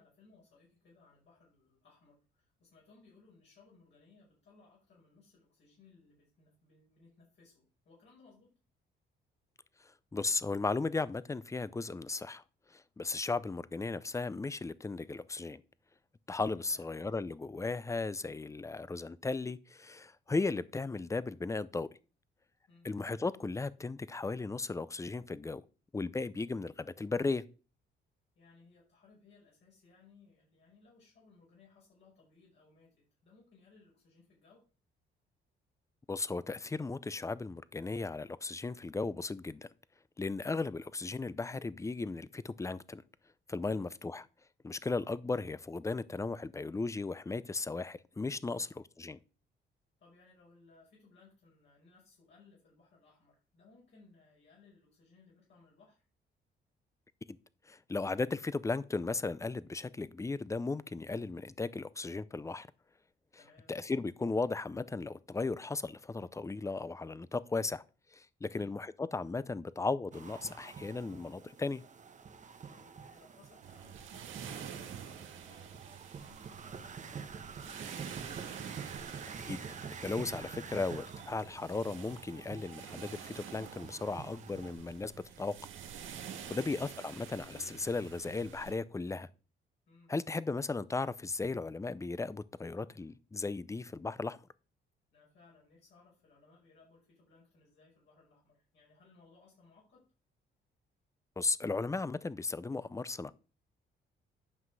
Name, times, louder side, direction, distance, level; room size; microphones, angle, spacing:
voice 1, 0.0-8.6 16.6-16.9 22.7-22.9 28.4-34.7 43.7-43.9 48.5-48.8 50.0-56.1 63.4-63.7 68.5-68.7 72.7-78.0 86.3-86.7 89.9-90.1 95.1-100.1, left 4 dB, 65° left, 5.5 m, -63 dB
voice 2, 9.8-12.4 12.7-15.6 16.3-21.9 22.8-25.6 25.9-27.4 36.1-39.7 40.2-43.0 43.5-44.3 44.6-48.7 49.0-49.2 57.7-62.7 63.7-67.8 68.1-71.8 79.5-79.6 80.0-85.1 85.4-85.6 86.5-89.3 90.1-94.4 101.4-103.3, left 3 dB, 15° left, 0.6 m, -36 dB
sound 1, 70.1-84.7, right 6 dB, 40° right, 1.0 m, -48 dB
sound 2, 73.6-88.7, right 8 dB, 85° right, 1.5 m, -48 dB
9.6 x 5.8 x 4.8 m
cardioid pair, 90°, 20 cm